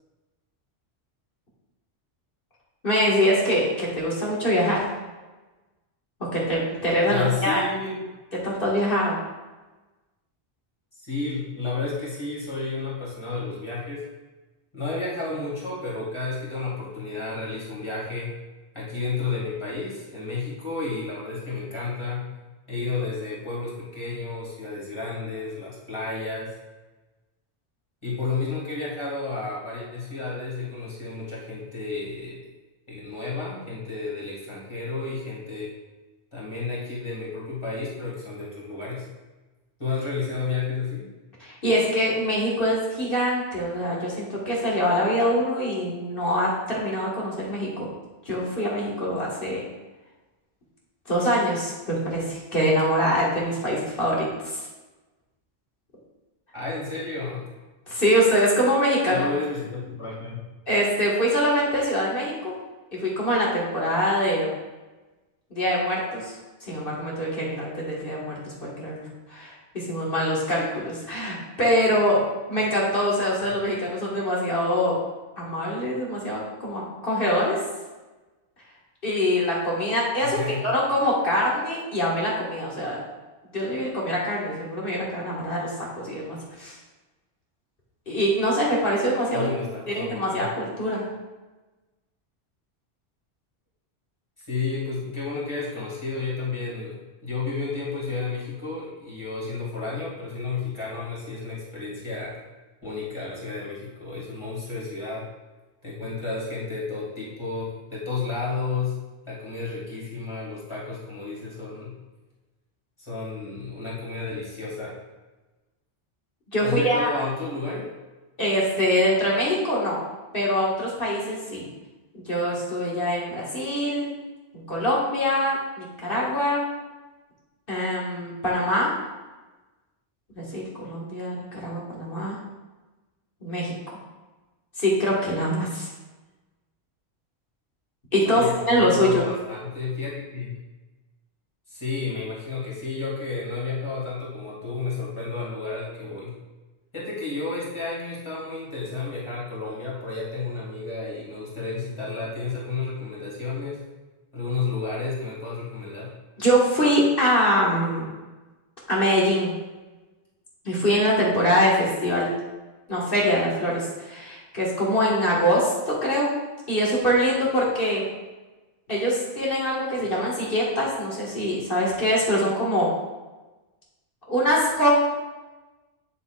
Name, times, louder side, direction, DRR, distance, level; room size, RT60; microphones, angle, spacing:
voice 1, 2.8-4.9 6.3-7.6 8.4-9.2 41.4-47.9 48.3-49.6 51.1-54.6 57.9-59.3 60.7-62.5 63.0-64.5 65.5-66.3 66.6-72.2 72.5-75.0 75.4-77.6 79.0-83.0 83.5-86.8 88.1-89.5 89.9-91.0 116.5-117.1 118.4-120.0 120.3-121.7 122.3-124.1 124.7-126.6 127.7-128.9 130.3-132.4 133.4-133.7 134.8-135.9 138.1-139.2 156.4-158.1 158.9-159.5 160.6-162.3 162.9-166.3 166.7-168.1 168.9-172.9 174.3-174.9, equal, 50° left, -5 dB, 1.9 m, -24 dB
voice 2, 7.1-8.1 11.0-14.0 14.7-18.3 18.7-22.2 22.7-26.6 28.0-32.4 32.9-35.7 36.3-39.1 39.8-41.1 56.5-57.5 59.1-60.5 80.2-80.6 89.3-90.5 94.4-102.4 102.8-105.3 105.8-109.0 109.3-111.9 113.0-115.0 116.6-117.9 138.2-140.6 141.7-146.4 146.9-153.8 154.3-156.1, left 4 dB, 25° left, -6 dB, 2.3 m, -31 dB
8.3 x 6.7 x 2.4 m, 1.2 s
omnidirectional pair, 1.2 m